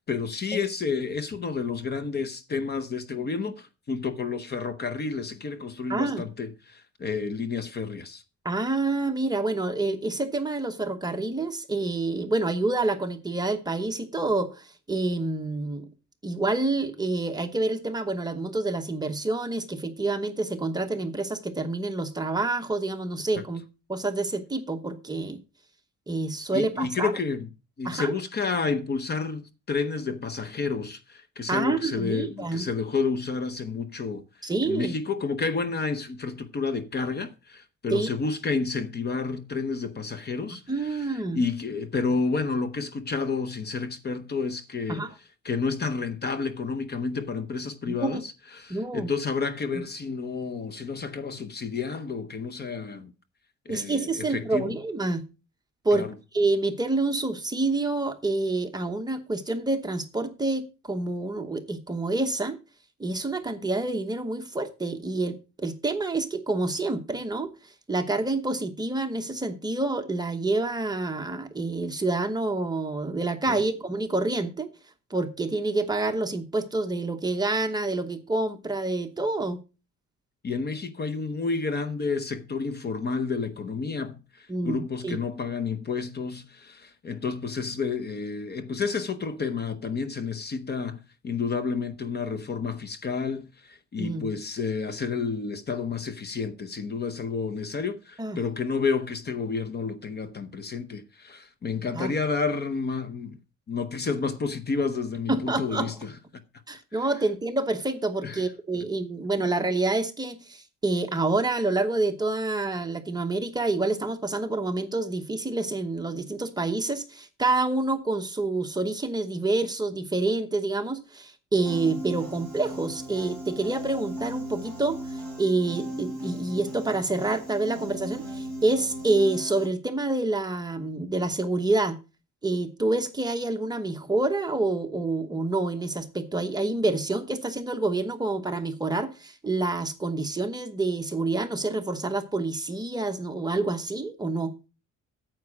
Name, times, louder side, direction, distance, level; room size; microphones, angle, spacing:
voice 1, 0.1-8.2 26.5-27.5 27.8-34.2 34.6-45.0 45.4-53.1 53.6-54.8 55.9-56.1 73.5-73.6 80.4-103.4 103.7-106.4 108.2-108.5 108.7-108.8 109.4-109.5, left 4 dB, 35° left, 0.8 m, -30 dB
voice 2, 5.9-6.2 8.4-15.9 16.2-23.6 23.9-25.4 26.1-27.1 27.8-28.1 31.5-32.7 34.4-34.9 37.9-38.1 40.7-41.4 44.9-45.1 47.9-48.2 48.7-49.1 49.7-49.9 53.7-55.2 55.8-56.1 56.3-62.6 63.0-67.5 67.9-74.7 75.1-79.6 84.5-85.2 94.0-94.3 98.2-98.4 101.9-102.1 105.3-105.9 106.7-132.0 132.4-144.5, right 2 dB, 15° right, 0.9 m, -27 dB
Piano, 121.7-129.7, equal, 5° left, 3.9 m, -37 dB
9.3 x 7.6 x 4.8 m
cardioid pair, 165°, 30 cm